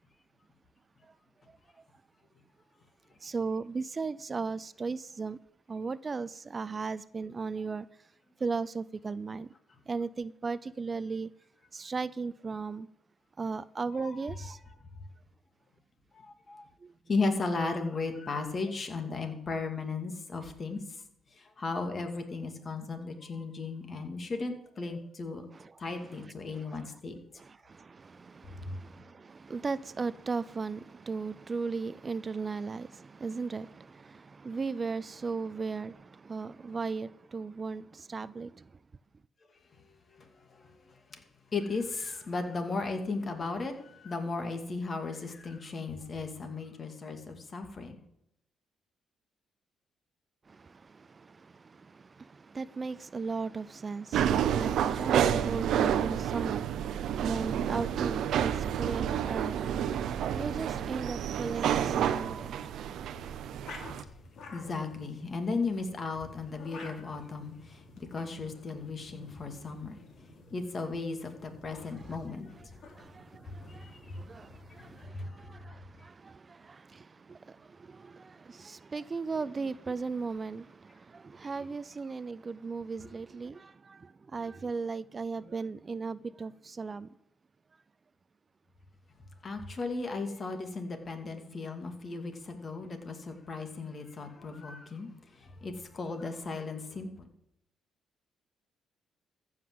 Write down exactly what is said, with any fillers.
So, besides uh, Stoicism, uh, what else uh, has been on your philosophical mind? Anything particularly striking from uh, Aurelius? He has a lot of great passage on the impermanence of things, how everything is constantly changing and we shouldn't cling too tightly to any one state. That's a tough one to truly internalize, isn't it? We were so weird, uh, wired to want stability. It is, but the more I think about it, the more I see how resisting change is a major source of suffering. That makes a lot of sense. Like trying to hold on to someone when outcome is pulling around. You just end up feeling disappointed. Exactly. And then you miss out on the beauty of autumn because you're still wishing for summer. It's a waste of the present moment. Speaking of the present moment, have you seen any good movies lately? I feel like I have been in a bit of slump. Actually, I saw this independent film a few weeks ago that was surprisingly thought provoking. It's called The Silent Symphony.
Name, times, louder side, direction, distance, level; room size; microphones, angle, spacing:
voice 1, 3.2-5.4 5.7-7.9 8.4-9.5 9.9-11.3 11.7-12.9 13.4-14.6 16.8-16.9 25.5-27.0 27.3-38.7 50.5-62.8 71.9-87.1, right 4 dB, 35° right, 0.4 m, -37 dB
voice 2, 16.1-16.6 17.1-20.8 21.3-25.5 25.8-27.2 40.1-41.2 41.5-48.0 64.5-72.5 73.7-74.2 74.5-75.4 89.4-97.3, left 3 dB, 40° left, 2.4 m, -36 dB
sound 1, 54.1-64.0, right 9 dB, 75° right, 0.7 m, -29 dB
sound 2, 63.3-75.1, left 3 dB, 65° left, 3.0 m, -51 dB
14.5 x 5.6 x 7.7 m
cardioid pair, 90°, 0 cm